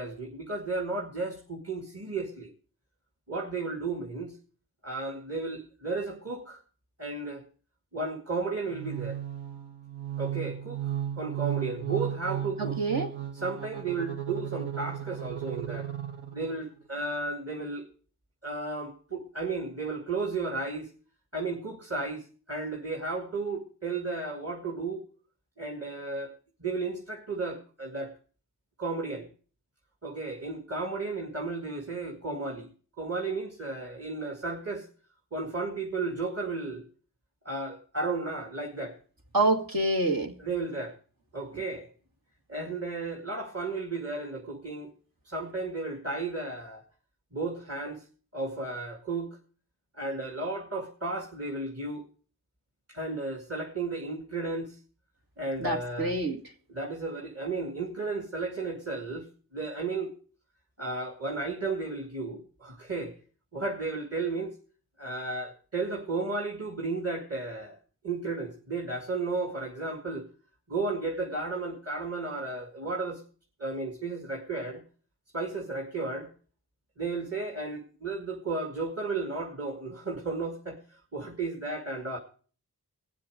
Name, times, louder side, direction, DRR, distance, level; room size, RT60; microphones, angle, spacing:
voice 1, 0.0-2.5 3.3-4.4 4.8-6.6 7.0-7.4 7.9-9.2 10.2-12.8 13.3-15.9 16.3-17.9 18.4-20.9 21.3-25.1 25.6-28.2 28.8-29.3 30.0-32.7 33.0-34.9 35.3-36.8 37.4-39.0 40.4-40.9 41.3-41.9 42.5-44.9 45.2-46.8 47.3-48.1 48.3-49.4 50.0-52.0 52.9-54.8 55.4-56.1 56.7-60.1 60.8-63.2 63.5-64.6 65.0-67.8 68.0-70.3 70.7-73.2 73.6-74.8 75.3-76.3 77.0-82.2, right 3 dB, 40° right, 2 dB, 2.3 m, -34 dB
sound 1, 8.7-16.6, right 11 dB, 85° right, 1.4 m, -35 dB
voice 2, 12.6-13.1 39.3-40.3 55.6-56.4, right 2 dB, 65° right, 4 dB, 2.1 m, -27 dB
19.5 x 7.6 x 5.1 m, 0.42 s
cardioid pair, 45°, 39 cm